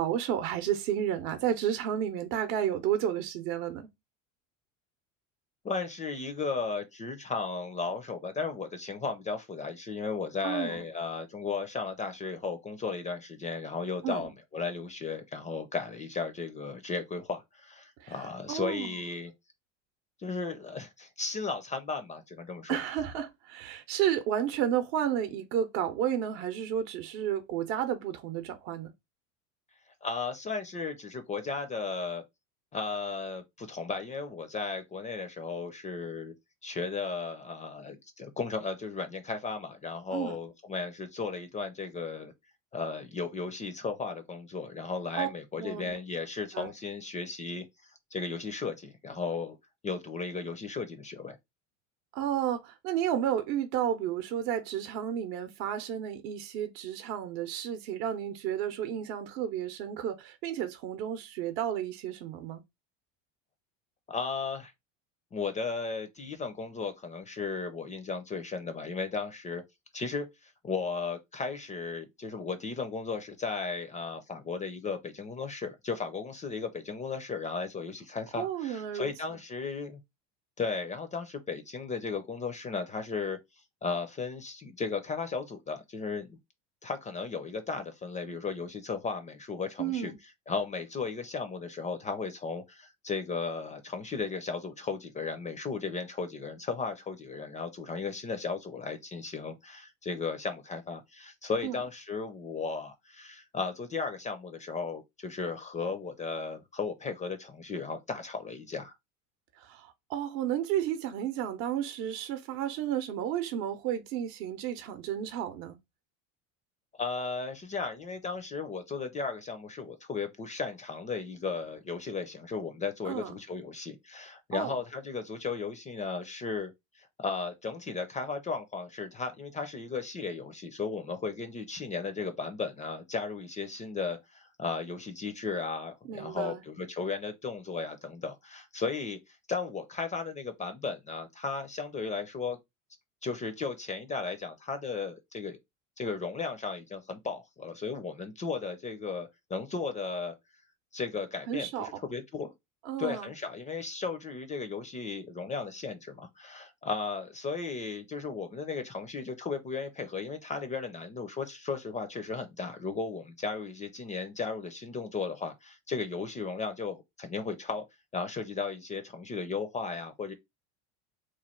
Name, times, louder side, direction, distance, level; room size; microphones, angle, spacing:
voice 1, 0.0-3.9 10.4-10.8 14.0-14.2 18.0-18.2 18.5-19.0 22.7-28.9 40.1-40.4 45.1-45.3 45.6-46.0 46.5-46.7 52.1-62.6 78.4-79.1 89.8-90.2 101.6-101.8 109.6-115.8 123.0-123.3 124.5-124.8 136.1-136.6 151.5-151.9 152.8-153.3, right 10 dB, 65° right, 0.7 m, -32 dB
voice 2, 5.6-19.3 20.2-22.8 30.0-32.2 32.7-36.3 36.6-42.3 42.7-49.6 49.8-51.4 64.1-64.7 65.3-69.6 69.9-80.0 80.6-83.4 83.8-86.4 86.8-90.1 90.5-108.9 117.0-126.7 127.0-142.6 143.2-145.6 146.0-150.3 150.9-152.5 153.0-167.8 168.1-170.3, left 4 dB, 20° left, 0.4 m, -35 dB
3.1 x 2.3 x 4.3 m
supercardioid pair, 110°, 37 cm